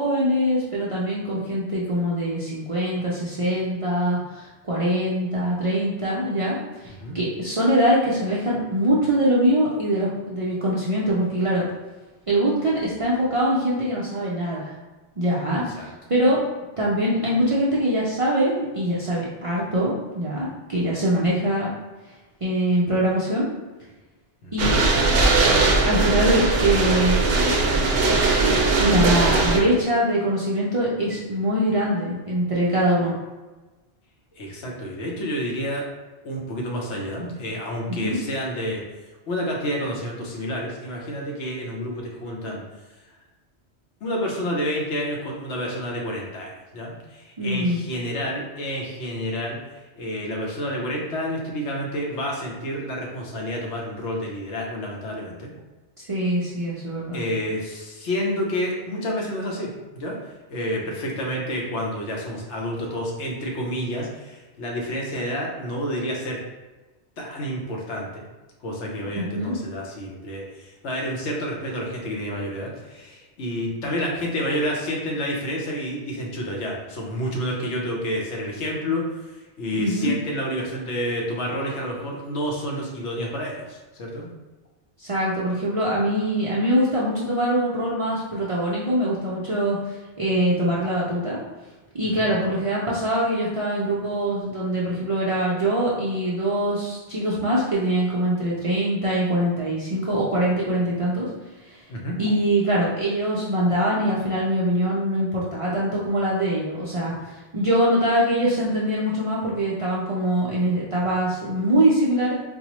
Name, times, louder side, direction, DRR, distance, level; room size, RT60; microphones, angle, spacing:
voice 1, 0.0-11.7 12.3-14.7 15.2-16.4 16.8-21.7 22.4-23.5 24.5-24.9 25.8-27.2 28.0-33.1 38.0-38.2 47.4-47.8 56.1-57.2 69.1-69.6 79.8-80.1 85.0-91.4 91.9-101.3 101.7-101.8 102.2-112.3, right 1 dB, 50° right, -7 dB, 0.4 m, -23 dB
voice 2, 24.4-24.8 34.4-35.8 36.2-38.8 39.3-42.6 44.0-55.5 57.1-59.7 59.9-60.2 60.5-66.4 67.2-68.2 68.6-84.3 92.0-92.3 101.9-102.2, equal, 80° left, -2 dB, 1.1 m, -29 dB
sound 1, 24.6-29.6, right 3 dB, 65° right, 0.8 m, -19 dB
4.3 x 2.0 x 2.9 m, 1.2 s
omnidirectional pair, 1.2 m